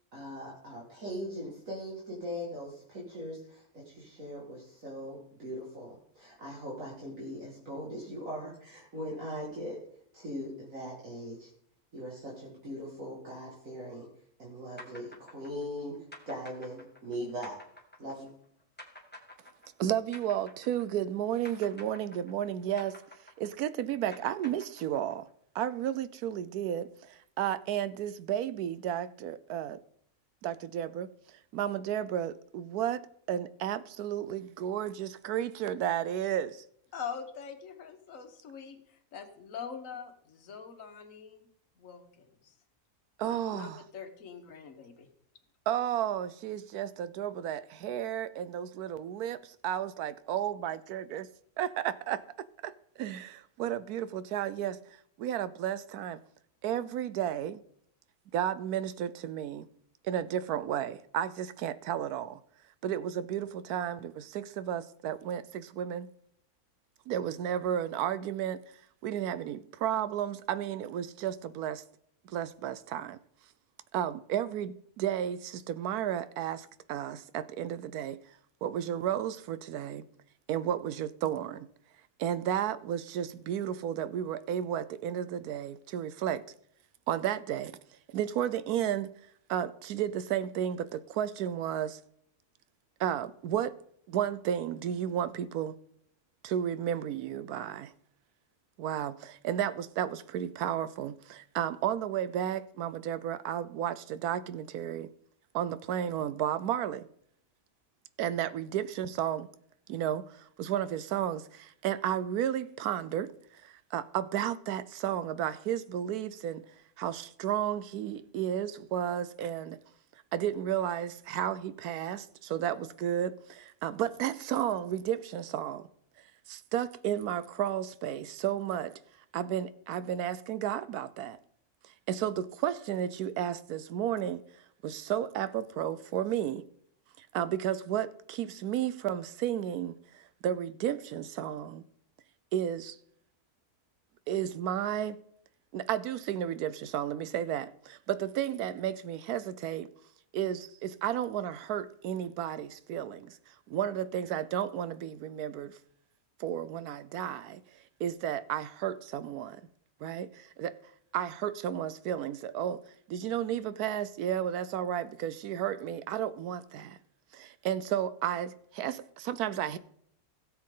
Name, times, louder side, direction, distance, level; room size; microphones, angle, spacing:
voice 1, 0.1-9.8 10.1-11.5 11.9-14.1 14.4-17.6 18.0-18.3, equal, 60° right, 2.5 m, -40 dB
sound 1, 14.8-21.1 21.4-25.3, left 1 dB, 5° left, 1.7 m, -50 dB
voice 2, 19.8-23.0 23.4-25.3 25.5-29.8 30.4-36.6 43.2-43.8 45.7-51.2 51.6-52.2 52.6-52.7 53.0-54.8 55.2-56.2 56.6-57.6 58.3-59.7 60.0-62.4 62.8-66.1 67.1-68.6 69.0-71.8 72.2-73.2 73.9-78.2 78.6-80.0 80.5-81.7 82.2-86.4 87.1-87.8 88.1-89.1 89.5-92.0 93.0-93.8 94.1-95.8 96.4-97.9 98.8-105.1 105.5-107.1 108.2-109.5 109.9-116.7 117.0-119.8 120.3-125.9 126.5-129.0 129.3-131.4 131.8-134.4 134.8-136.7 137.2-141.8 142.5-143.0 144.3-145.2 145.7-149.9 150.3-155.8 156.4-159.6 160.0-160.7 161.1-162.8 163.1-167.0 167.3-169.8, right 10 dB, 80° right, 1.1 m, -33 dB
voice 3, 36.9-41.5 41.8-42.5 43.2-45.1, left 7 dB, 60° left, 1.5 m, -43 dB
17.0 x 7.4 x 3.8 m
omnidirectional pair, 1.6 m